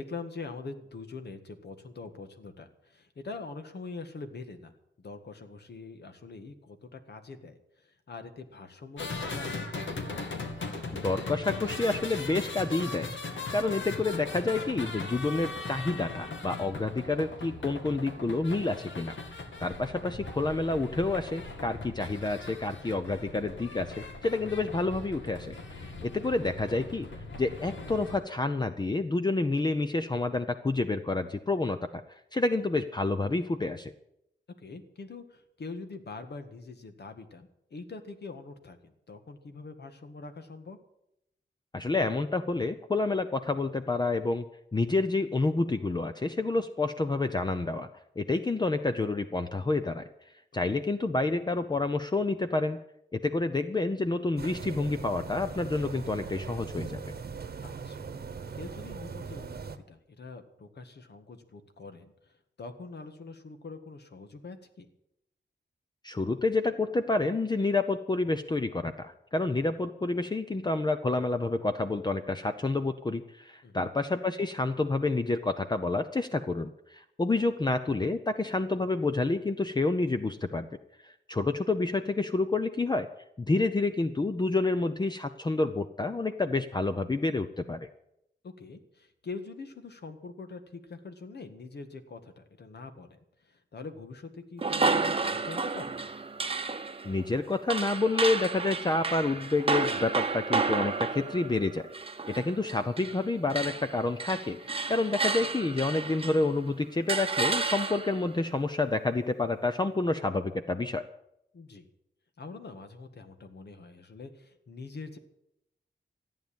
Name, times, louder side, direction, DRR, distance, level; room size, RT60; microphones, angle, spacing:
voice 1, 0.0-4.7 5.0-9.7 24.6-24.8 34.6-40.8 50.7-50.8 57.6-58.0 58.5-64.9 73.6-73.9 88.4-96.0 105.4-105.5 111.5-111.9 112.4-115.2, left 4 dB, 60° left, 8 dB, 1.7 m, -44 dB
sound 1, 9.0-28.2, left 3 dB, 85° left, 2.3 m, -39 dB
voice 2, 10.9-13.1 13.5-19.1 19.6-24.0 24.2-27.1 27.4-32.0 32.3-33.9 41.7-44.5 44.7-47.9 48.2-50.1 50.5-52.8 53.1-57.1 66.0-80.7 81.0-83.1 83.4-87.8 97.0-101.9 102.3-111.0, left 3 dB, 20° left, 9 dB, 0.6 m, -29 dB
Quiet library ambience, 54.4-59.8, right 5 dB, 55° right, 1.1 m, -40 dB
sound 2, 94.6-103.2 103.5-106.6 107.1-108.3, right 4 dB, 30° right, 0.9 m, -31 dB
14.5 x 9.4 x 8.7 m, 0.80 s
wide cardioid pair, 125°, 19 cm